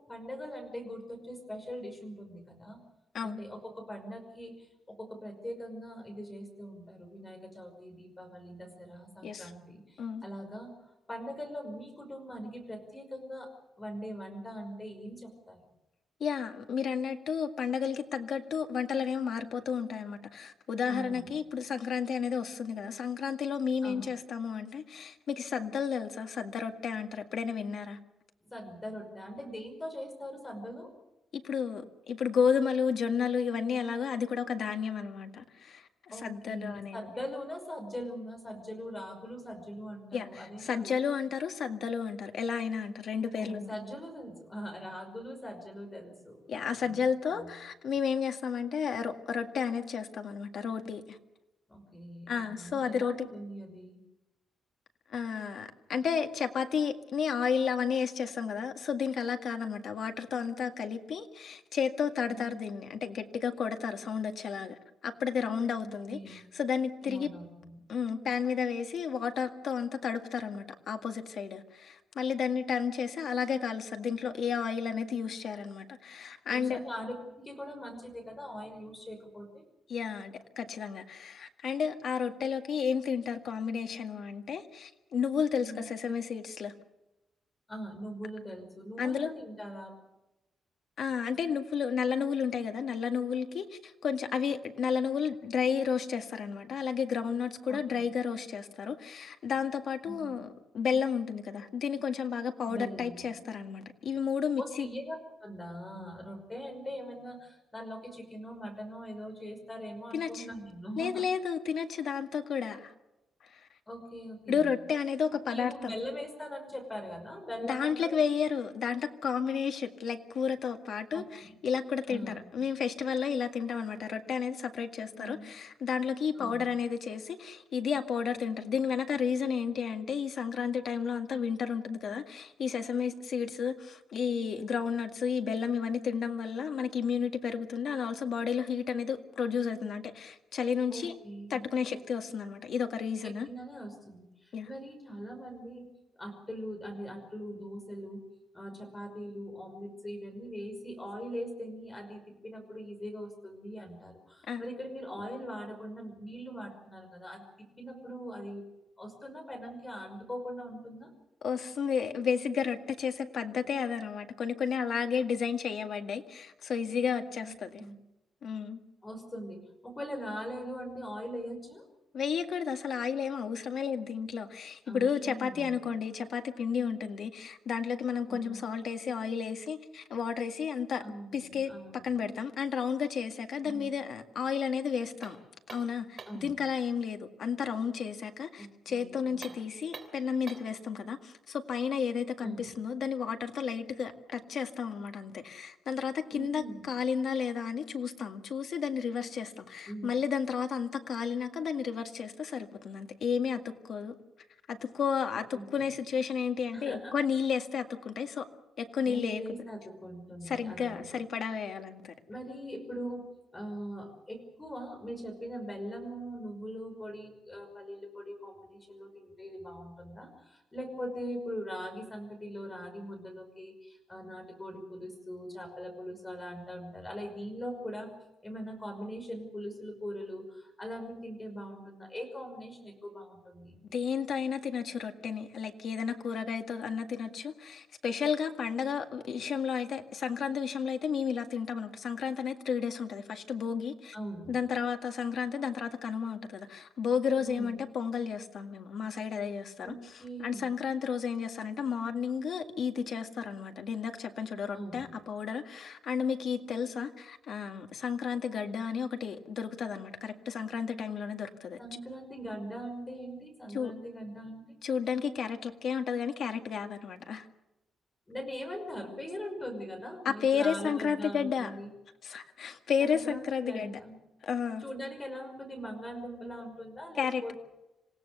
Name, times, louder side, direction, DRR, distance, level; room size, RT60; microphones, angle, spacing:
voice 1, 0.1-2.8 3.2-10.7 11.1-13.5 13.8-15.6 20.9-21.3 23.8-24.0 28.4-30.9 36.1-40.9 43.4-47.0 47.2-47.5 51.7-54.0 62.3-62.6 65.8-66.5 67.0-67.8 76.5-79.6 85.6-85.9 87.7-89.9 97.7-98.2 100.0-100.4 102.7-103.3 104.6-105.2 105.4-111.3 113.9-114.7 115.5-118.2 121.1-121.5 122.1-122.5 125.1-125.5 126.4-126.7 140.9-141.7 143.2-145.9 146.2-148.2 148.5-157.4 157.8-158.7 159.0-161.1 167.4-168.0 169.0-171.8 174.9-175.9 178.3-178.7 181.0-182.2 183.6-183.9 186.3-186.5 188.6-189.5 192.4-192.8 196.3-196.9 199.9-200.1 205.5-205.9 206.7-207.2 209.0-211.2 212.3-213.2 213.5-228.1 228.4-233.8 244.1-244.5 247.4-247.8 249.8-250.8 254.7-255.1 261.8-264.6 268.3-271.9 273.0-274.2 274.8-277.6, equal, 15° left, 4 dB, 5.5 m, -42 dB
voice 2, 3.1-3.5 9.2-9.5 10.0-10.2 16.2-28.0 31.3-35.9 36.2-37.0 40.1-43.7 46.5-51.2 52.3-53.3 55.1-67.3 67.9-76.8 79.9-86.7 89.0-89.3 91.0-104.9 110.1-110.5 111.0-112.9 113.5-113.6 114.5-115.9 117.7-141.1 141.5-143.5 144.5-144.7 154.5-154.6 161.4-167.8 168.4-168.8 172.1-181.0 181.3-181.7 182.0-185.4 185.7-204.1 204.7-208.4 208.8-209.6 210.5-212.1 233.9-244.2 244.5-250.0 250.4-261.8 263.7-263.9 264.8-267.5 270.3-271.7 272.2-274.0 274.4-274.8 277.2-277.4, left 7 dB, 55° left, 6 dB, 1.9 m, -32 dB
sound 1, 185.2-186.5 189.3-190.8, right 5 dB, 35° right, 3.3 m, -47 dB
27.0 x 17.0 x 6.8 m, 0.95 s
wide cardioid pair, 170°, 0 cm